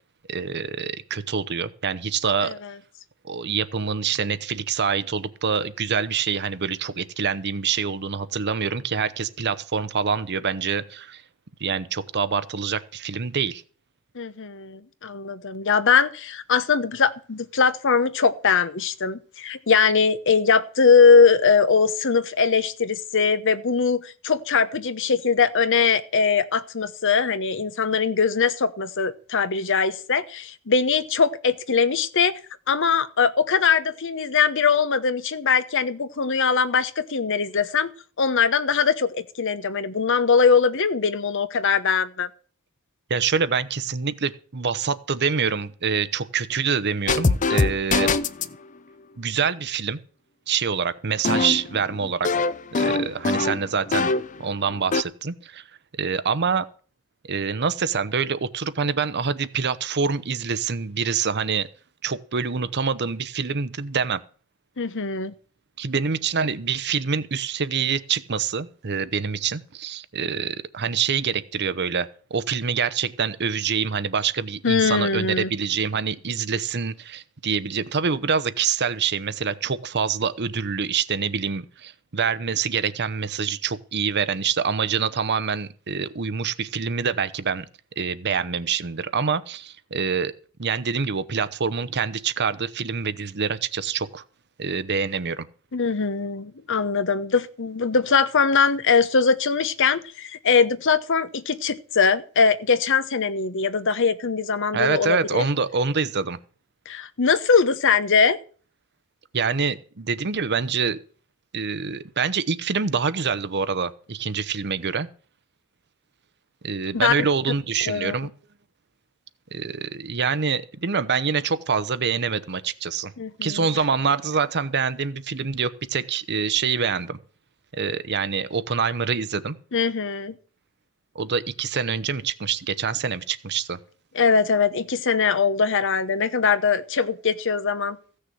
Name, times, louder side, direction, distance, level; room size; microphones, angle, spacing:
voice 1, 0.3-2.5 3.2-11.2 11.6-13.6 43.1-48.1 49.2-50.0 50.5-52.3 52.7-54.1 54.4-55.6 56.0-56.7 57.3-61.7 62.0-64.2 65.8-87.7 88.0-90.3 90.6-94.2 94.6-95.5 104.7-106.4 109.3-111.0 111.5-115.1 116.6-118.3 119.5-123.1 123.4-127.2 127.7-129.6 131.1-133.8, right 6 dB, 50° right, 0.8 m, -26 dB
voice 2, 14.1-32.4 32.7-37.9 38.2-42.3 64.8-65.3 74.6-75.5 95.7-105.4 106.9-108.4 116.9-117.1 117.9-118.1 123.2-123.7 129.7-130.3 134.1-138.0, left 5 dB, 60° left, 0.9 m, -21 dB
sound 1, 47.1-48.6 51.2-54.4 54.7-55.0, left 3 dB, 35° left, 0.6 m, -23 dB
15.5 x 6.6 x 7.8 m
head